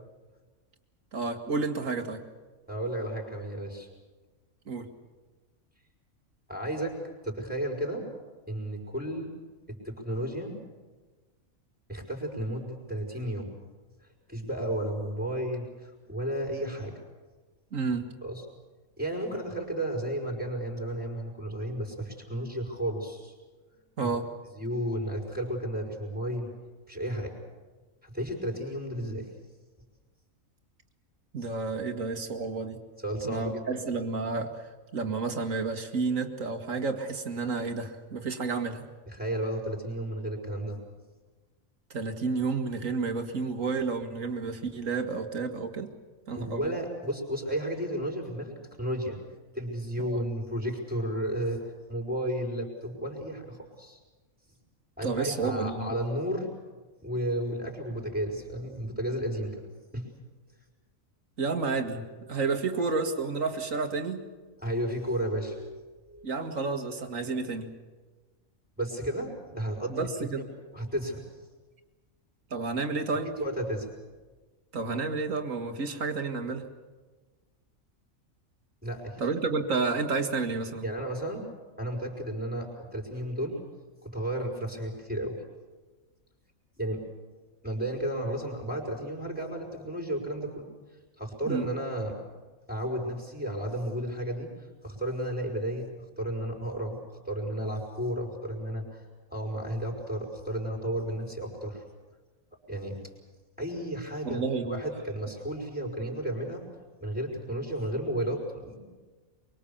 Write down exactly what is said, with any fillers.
طيب قول انت حاجة طيب. اقول لك على حاجه كمان يا باشا. قول. عايزك تتخيل كده ان كل التكنولوجيا اختفت لمده ثلاثين يوم. مفيش بقى ولا موبايل ولا اي حاجه. امم. خلاص. يعني ممكن اتخيل كده زي ما رجعنا ايام زمان، ايام ما احنا كنا صغيرين، بس مفيش تكنولوجيا خالص. مفيش اه. تلفزيون، عايزك تتخيل كل الكلام ده، مفيش موبايل، مفيش اي حاجه. هتعيش ال ثلاثين يوم دول ازاي؟ ده ايه ده؟ ايه الصعوبة دي؟ سؤال انا صعب جدا. بحس لما لما مثلا ما يبقاش فيه نت او حاجة، بحس ان انا ايه ده، مفيش حاجة اعملها. تخيل بقى ثلاثين يوم من غير الكلام ده. ثلاثين يوم من غير ما يبقى فيه موبايل او من غير ما يبقى فيه لاب او تاب او كده. يا نهار ابيض. ولا بص بص اي حاجه تيجي تكنولوجيا في دماغك، تكنولوجيا، تلفزيون، بروجيكتور، آه، موبايل، لابتوب، ولا اي حاجه خالص. انت طب ايه عايش الصعوبة ع- على دي؟ النور و- والاكل والبوتاجاز، فاهم؟ البوتاجاز القديم كده. يا عم عادي، هيبقى فيه كورة يا اسطى ونلعب في الشارع تاني. هيبقى في كوره يا باشا. يا عم خلاص، بس احنا عايزين ايه تاني؟ بس كده؟ ده هتقضي بس ثلاثين يوم كده. وهتزهق. طب هنعمل ايه اكيد في طيب؟ وقت هتزهق. طب هنعمل ايه طيب؟ ما هو مفيش حاجة تانية نعملها. لا انت طب انت خلي. كنت انت عايز تعمل ايه مثلا؟ يعني انا مثلا، انا متاكد ان انا ثلاثين يوم دول كنت هغير في نفسي حاجات كتير قوي. يعني مبدئيا كده انا خلاص، أنا بعد ثلاثين يوم هرجع بقى للتكنولوجيا والكلام ده كله. هختار ان امم. انا اعود نفسي على عدم وجود الحاجه دي. هختار ان انا الاقي بدايل، اختار ان انا اقرا، اختار ان انا العب كوره، اختار ان انا اقعد مع اهلي اكتر، اختار ان انا اطور من نفسي اكتر. يعني اي حاجه والله. الواحد كان مسحول فيها وكان يقدر يعملها من غير التكنولوجيا ومن غير موبايلات.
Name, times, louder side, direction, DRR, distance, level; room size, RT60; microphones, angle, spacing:
voice 1, 1.1-2.2 4.7-4.9 17.7-18.1 24.0-24.3 31.3-32.8 33.2-38.9 41.9-45.9 46.3-46.7 50.0-50.2 55.0-55.9 61.4-64.2 66.2-67.7 69.9-70.5 72.5-73.3 74.7-76.7 79.2-80.9 91.5-91.7 104.2-104.8, right 4 dB, 70° right, 6 dB, 2.2 m, -31 dB
voice 2, 2.7-3.9 6.5-7.0 7.2-8.0 8.5-9.3 9.7-10.6 11.9-13.5 14.3-16.9 18.2-18.4 19.0-23.3 24.0-24.1 24.6-26.5 26.9-27.3 28.0-29.3 33.0-33.5 39.1-40.8 46.4-49.2 49.5-54.0 55.0-56.5 57.0-60.0 64.6-65.8 66.1-66.3 68.8-70.3 70.7-71.2 73.1-73.9 78.8-79.2 80.8-81.4 81.8-83.6 84.0-85.4 86.8-87.0 87.6-90.7 91.2-92.1 92.7-94.5 94.8-97.0 97.3-99.0 99.3-101.8 102.7-103.0 103.6-106.6 107.0-108.8, right 1 dB, 5° right, 0 dB, 5.3 m, -33 dB
24.0 x 24.0 x 7.1 m, 1.3 s
omnidirectional pair, 1.4 m